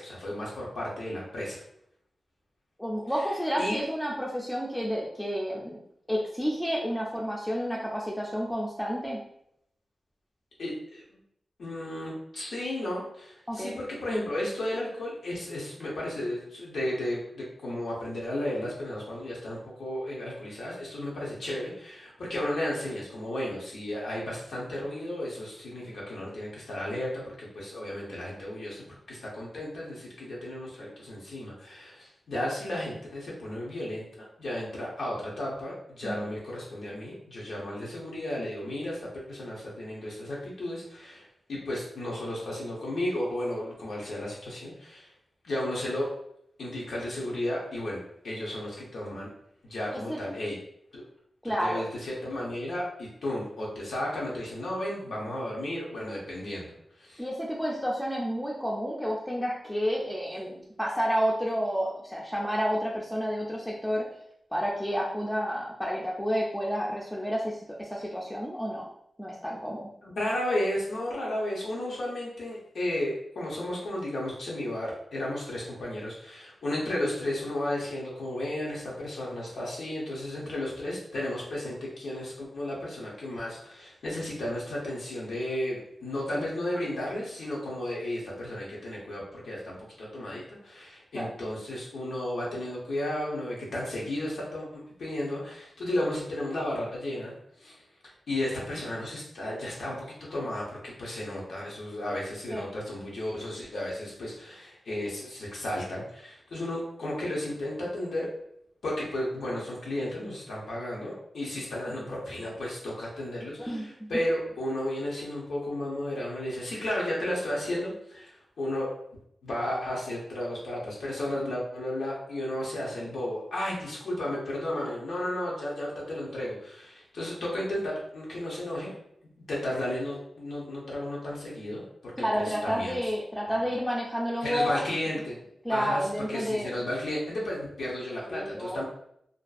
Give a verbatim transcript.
O sea, fue más por parte de la empresa. ¿Vos considerás y, que es una profesión que, que exige una formación, una capacitación constante? Eh, mm, sí, no. Okay. Sí, porque por ejemplo esto del alcohol es, es me parece de, de, de, de como aprender a leer las personas cuando ya están un poco eh, alcoholizadas. Esto me parece chévere porque a uno le dan señas como, bueno, si hay bastante ruido, eso significa que uno no tiene que estar alerta porque pues obviamente la gente huye porque está contenta, es decir, que ya tiene unos traguitos encima. Ya si la gente se pone violenta, ya entra a otra etapa, ya no me corresponde a mí, yo llamo al de seguridad, le digo, mira, esta persona está teniendo estas actitudes y pues no solo está haciendo conmigo, bueno, como sea la situación, ya uno se lo indica al de seguridad y bueno, ellos son los que toman ya como tal, hey, tú, claro, te ves de cierta manera y tú, o te sacan o te dicen, no, ven, vamos a dormir, bueno, dependiendo. Y ese tipo de situación es muy común que vos tengas que eh, pasar a otro, o sea, llamar a otra persona de otro sector para que acuda, para que te acude y pueda resolver esa, esa situación, ¿o no? No es tan común. Rara vez, no, rara vez. Uno usualmente, eh, como somos como digamos semibar, éramos tres compañeros, uno entre los tres uno va diciendo como vean, esta persona está así, entonces entre los tres tenemos presente quién es como la persona que más necesita nuestra atención de, no tal vez no de brindarles, sino como de, hey, esta persona hay que tener cuidado porque ya está un poquito tomadita. Entonces uno va teniendo cuidado, uno ve que tan seguido está pidiendo, entonces digamos si tenemos la barra llena y esta persona nos está, ya está un poquito tomada porque pues se nota, esos, a veces se nota, son bullosos y a veces pues eh, se exaltan, entonces uno como que los intenta atender porque pues bueno, son clientes, nos están pagando y si están dando propina pues toca atenderlos, pero uno viene siendo un poco más moderado, uno le dice, sí claro, ya te la estoy haciendo, uno va a hacer tragos para otras personas, bla bla bla, y uno se hace el bobo, ay discúlpame, perdóname, no no no, ya, ya ahorita te lo entrego, entonces toca intentar que no se enoje, intentar darle no, no, no trago no tan seguido, porque claro, pues, tratar, de, tratar de ir manejando los se nos va el cliente. Claro, ajá, porque si de... se nos va el cliente, pues pierdo yo la plata. Entonces,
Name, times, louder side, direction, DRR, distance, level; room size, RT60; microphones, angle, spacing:
voice 1, 0.0-1.6 3.2-3.3 3.6-3.8 10.6-11.0 11.6-45.1 45.4-46.1 46.6-49.3 49.6-50.6 50.9-51.0 51.6-57.2 70.0-97.8 98.3-108.3 108.8-118.9 119.4-128.9 129.5-133.0 134.4-138.8, left 1 dB, 85° left, -4 dB, 0.6 m, -33 dB
voice 2, 2.8-5.8 6.1-9.2 13.5-13.8 36.0-36.2 49.9-50.2 51.4-51.8 57.2-64.1 64.5-68.9 69.2-69.9 91.1-91.3 102.5-102.7 113.6-114.1 132.2-134.8 135.6-136.8 138.3-138.8, equal, 5° left, -4 dB, 0.3 m, -30 dB
2.5 x 2.3 x 2.4 m, 0.72 s
wide cardioid pair, 135°, 0 cm